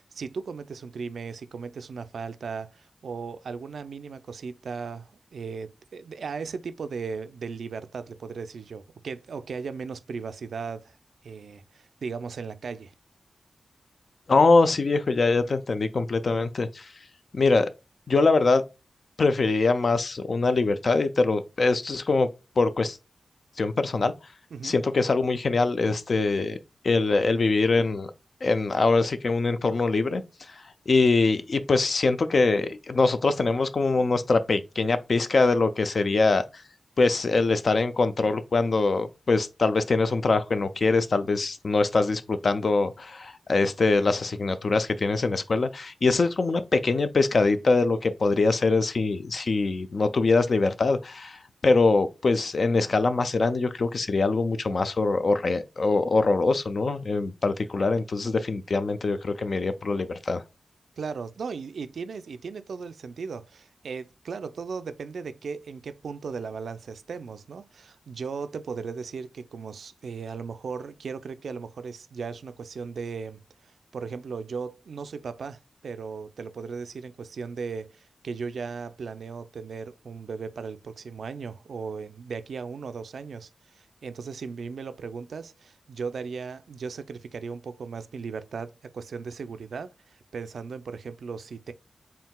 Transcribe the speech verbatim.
Si tú cometes un crimen, si cometes una falta o alguna mínima cosita, eh, de- a ese tipo de, de libertad le podría decir yo, o que, o que haya menos privacidad, eh, digamos, en la calle. No, sí, viejo, ya, ya te entendí completamente. Mira, yo la verdad preferiría más una libertad y te lo, esto es como por cuestión personal. Ujú. Siento que es algo muy genial este, el, el vivir en, en ahora sí que un entorno libre. Y, y pues siento que nosotros tenemos como nuestra pequeña pizca de lo que sería pues el estar en control cuando pues tal vez tienes un trabajo que no quieres, tal vez no estás disfrutando este, las asignaturas que tienes en la escuela. Y eso es como una pequeña pescadita de lo que podría ser si, si no tuvieras libertad. Pero pues en escala más grande yo creo que sería algo mucho más hor- horre- ho- horroroso, ¿no? En particular, entonces definitivamente yo creo que me iría por la libertad. Claro, no, y, y tienes, y tiene todo el sentido. Eh, claro, todo depende de qué, en qué punto de la balanza estemos, ¿no? Yo te podré decir que como s- eh, a lo mejor, quiero creer que a lo mejor es, ya es una cuestión de, por ejemplo, yo no soy papá, pero te lo podré decir en cuestión de que yo ya planeo tener un bebé para el próximo año o en- de aquí a uno o dos años. Entonces, si a mí me lo preguntas, yo daría, yo sacrificaría un poco más mi libertad a cuestión de seguridad pensando en, por ejemplo, si te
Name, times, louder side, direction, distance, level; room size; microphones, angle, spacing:
voice 1, 0.0-11.0 11.2-12.9 24.5-24.8 61.0-73.4 73.9-91.7, right 5 dB, 90° right, 0.4 m, -37 dB
voice 2, 14.3-16.9 17.3-17.7 18.1-18.6 19.2-22.3 22.6-23.0 23.6-24.1 24.6-26.6 26.8-28.1 28.4-36.4 37.0-60.4, left 3 dB, 45° left, 0.3 m, -23 dB
4.5 x 3.5 x 2.2 m
wide cardioid pair, 170°, 0 cm